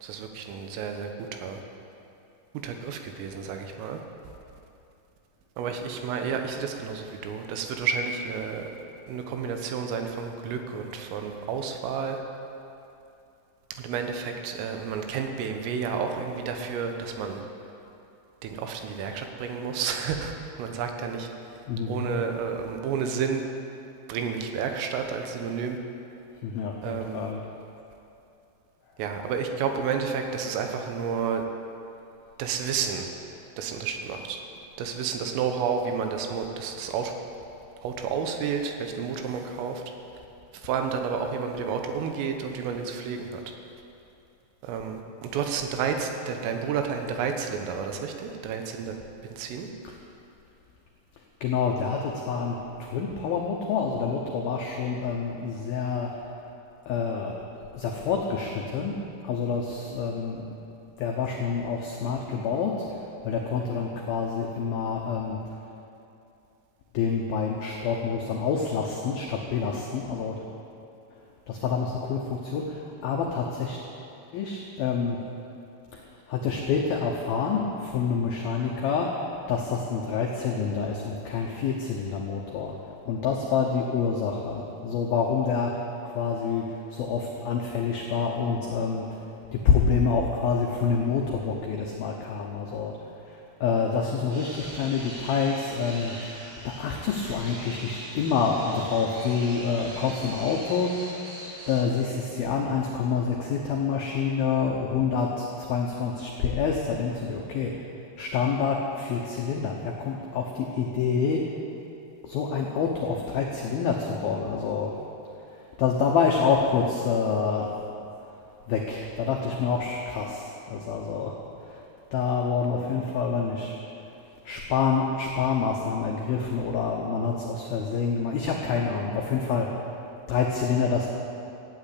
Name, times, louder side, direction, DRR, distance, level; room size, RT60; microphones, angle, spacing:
voice 1, 0.0-1.6 2.5-4.0 5.6-8.7 9.1-12.2 13.7-17.4 18.4-21.3 21.9-23.4 24.1-25.8 26.8-27.3 29.0-31.5 32.4-33.1 33.6-34.4 34.8-37.1 37.8-39.8 40.5-43.4 44.6-49.0 49.2-49.7, right 6 dB, 80° right, 5 dB, 3.7 m, -31 dB
voice 2, 21.7-22.2 26.4-27.4 49.8-50.0 51.4-56.3 56.9-57.4 57.7-60.5 61.0-65.6 66.9-70.4 71.2-73.9 74.3-75.2 75.9-101.2 101.7-107.9 108.2-111.4 112.2-115.0 115.4-117.7 118.2-118.4 118.7-121.8 122.1-123.8 124.4-129.8 130.3-131.1, left 5 dB, 85° left, 0 dB, 2.1 m, -27 dB
sound 1, 94.3-101.8, right 1 dB, 60° right, 6.6 m, -41 dB
15.0 x 9.3 x 8.6 m, 2.8 s
omnidirectional pair, 5.8 m